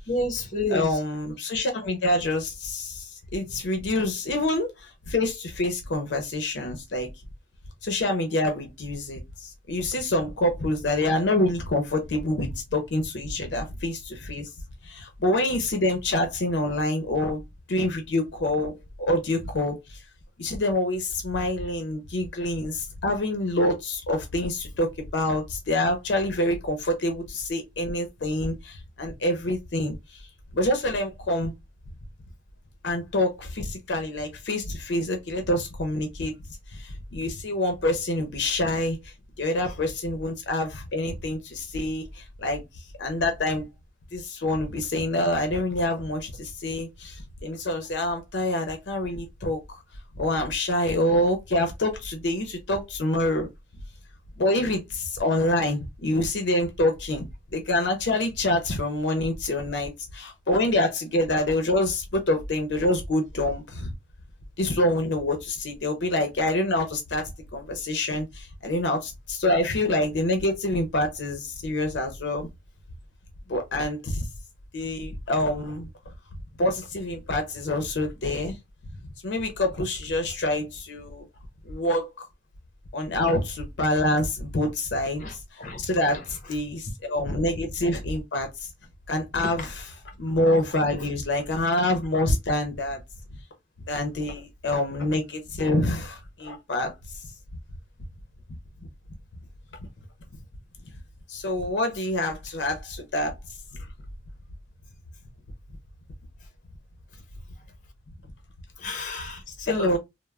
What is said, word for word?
Yes, please. Um social media just it's reduced even face to face conversations, like social media reduce it. You see some couples that they are not really comfortable with talking to each other face to face, but when you see them chatting online or doing video call, audio call, you see them always smiling, giggling, s- having lots of things to talk about. They are actually very comfortable to say anything and everything. But just let them come and talk physically, like face to face. Okay, let us communicate. You see, one person will be shy, the other person won't have anything to say. Like, and that time, this one will be saying, "No, I don't really have much to say." Then this one will say, "Oh, I'm tired, I can't really talk," or "I'm shy," or "Okay, I've talked today, you to talk tomorrow." But if it's online, you see them talking. They can actually chat from morning till night. But when they are together, they'll just both of them they'll just go dumb. This one won't know what to say. They'll be like, I don't know how to start the conversation. I don't know how to. So I feel like the negative impact is serious as well. But and the um positive impact is also there. So maybe couples should just try to work on how to balance both sides so that these um, negative impacts can have more values, like can have more standards than the um, negative impacts. So, what do you have to add to that? So Hello.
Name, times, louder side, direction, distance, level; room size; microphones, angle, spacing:
voice 1, 0.1-0.9 85.2-85.3 85.6-85.8 89.6-89.7 108.8-110.0, left 2 dB, 45° left, 0.8 m, -30 dB
voice 2, 0.7-7.1 7.8-14.5 14.8-17.4 17.7-20.0 20.4-31.5 32.8-36.3 36.7-43.7 44.1-49.8 50.2-53.5 54.4-63.9 64.6-72.5 73.5-74.3 74.7-76.1 76.6-78.6 79.2-81.3 81.6-82.3 82.9-88.7 89.1-89.9 90.2-93.0 93.9-96.9 97.2-97.3 101.3-103.3 109.7-110.0, left 1 dB, 80° left, 0.6 m, -26 dB
3.1 x 2.0 x 2.3 m
head